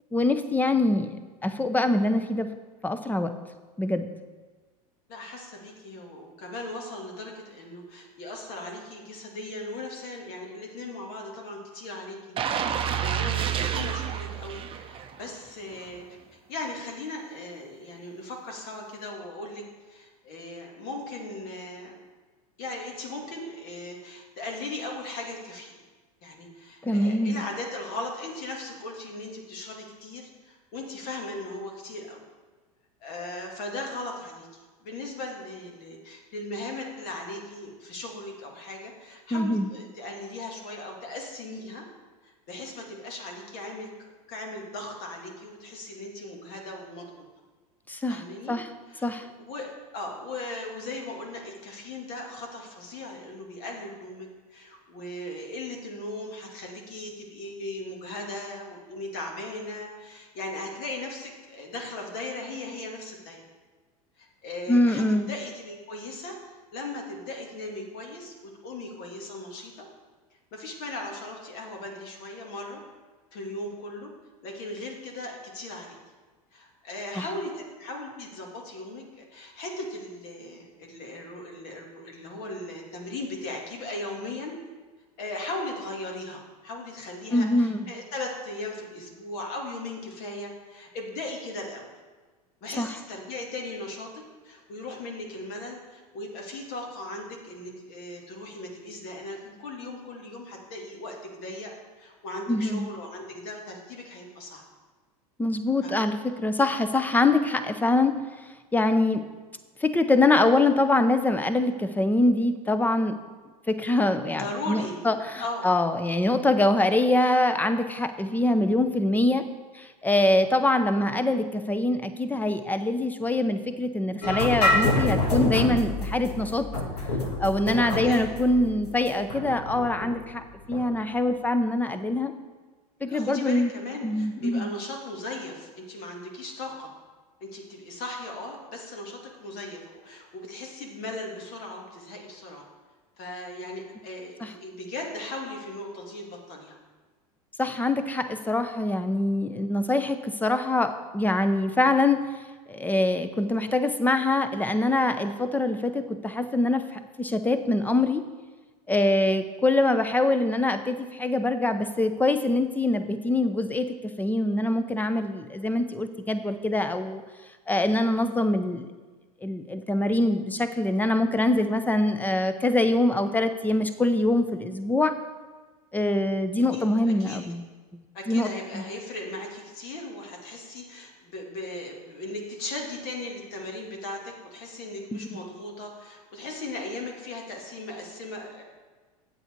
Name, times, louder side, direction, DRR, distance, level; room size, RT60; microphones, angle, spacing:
voice 1, 0.1-1.1 1.4-2.5 2.8-3.3 3.8-4.1 26.8-27.4 39.3-39.7 47.9-48.7 49.0-49.3 64.7-65.3 77.1-77.3 87.3-87.8 92.8-93.0 102.5-102.9 105.4-108.2 108.7-109.2 109.8-113.1 113.7-119.4 119.7-126.7 127.4-130.4 130.7-132.3 133.0-133.7 134.0-134.7 144.4-144.5 147.6-152.3 152.7-158.2 158.9-167.2 167.7-168.9 169.4-175.1 175.9-177.6 178.3-178.8 185.1-185.4, left 2 dB, 10° left, 9 dB, 0.7 m, -24 dB
voice 2, 5.1-12.2 12.6-21.9 22.6-25.8 26.2-32.2 33.0-41.9 42.2-43.9 44.3-47.3 48.1-48.6 48.9-63.4 64.2-69.9 70.5-72.8 73.3-74.1 74.4-76.0 76.5-84.5 85.2-91.9 92.6-101.7 102.0-104.6 105.8-106.1 114.4-115.0 115.4-115.7 127.9-128.3 133.1-136.9 137.4-142.6 143.2-146.8 176.7-177.4 178.1-188.7, left 2 dB, 50° left, 1 dB, 2.2 m, -38 dB
sound 1, 12.4-15.3 15.7-15.9, right 9 dB, 30° right, 0.7 m, -29 dB
sound 2, 124.2-131.0, left 2 dB, 85° left, 1.8 m, -27 dB
8.2 x 7.9 x 4.5 m, 1.3 s
hypercardioid pair, 95°, 20 cm